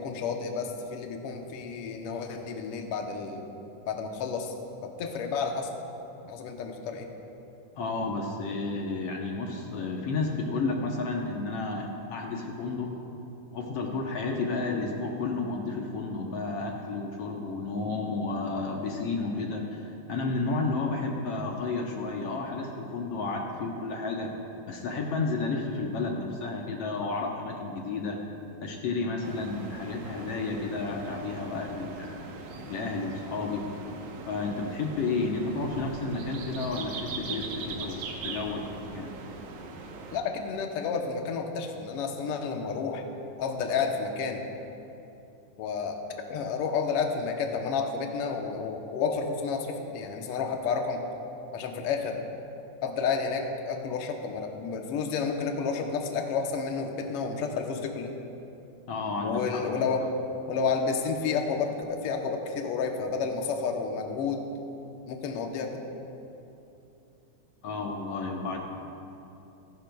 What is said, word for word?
بيكون شاطئ، بس في اللي بيكون في نوادي بالليل بعد ال... بعد ما تخلص. فبتفرق بقى على حسب على حسب انت مختار ايه. اه بس آه، يعني بص، آه، في ناس بتقول لك مثلا ان انا احجز في فندق وافضل طول حياتي بقى الاسبوع كله مقضي في الفندق بقى، اكل وشرب ونوم وبسين وكده. انا من النوع اللي هو بحب اغير شويه. اه حجزت الفندق وقعدت فيه وكل حاجه، بس احب انزل الف في البلد نفسها كده واعرف اماكن جديده، اشتري مثلا حاجات هدايا كده ارجع بيها بقى لاهلي واصحابي. فانت بتحب ايه؟ ان انت تقعد في نفس المكان كده، ولا تحب تلف كده وتتجول في المكان؟ لا اكيد ان انا اتجول في المكان واكتشف ان انا اصلا أنا لما اروح افضل قاعد في مكان، واروح افضل قاعد في المكان. طب ما انا اقعد في بيتنا و- واوفر فلوس اللي انا هصرف يعني مثلا اروح ادفع رقم عشان في الاخر افضل قاعد هناك اكل واشرب. طب ما انا الفلوس دي انا ممكن اكل واشرب نفس الاكل واحسن منه في بيتنا ومش هدفع الفلوس دي كلها. اه عندك وال- حق. ولو ولو على البسين في اكوا بارك، في اكوا بارك كتير قريب، فبدل ما سفر ومجهود ممكن نقضيها كده. اه والله. وبعد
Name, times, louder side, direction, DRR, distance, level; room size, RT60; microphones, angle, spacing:
voice 1, 0.0-3.5 3.9-4.5 4.8-5.7 6.2-7.1 40.1-43.0 43.4-44.4 45.6-46.0 46.3-51.0 51.5-52.2 52.8-58.1 59.2-60.0 60.5-64.4 65.1-65.8, left 5 dB, 85° left, 3 dB, 1.3 m, -30 dB
voice 2, 7.8-13.0 13.5-24.3 24.7-28.2 28.6-32.2 32.7-33.7 34.3-39.1 58.9-59.9 67.6-68.6, left 3 dB, 70° left, 0 dB, 1.5 m, -32 dB
sound 1, 29.2-40.2, right 4 dB, 70° right, 2.3 m, -40 dB
25.0 x 11.5 x 2.3 m, 2.8 s
omnidirectional pair, 3.8 m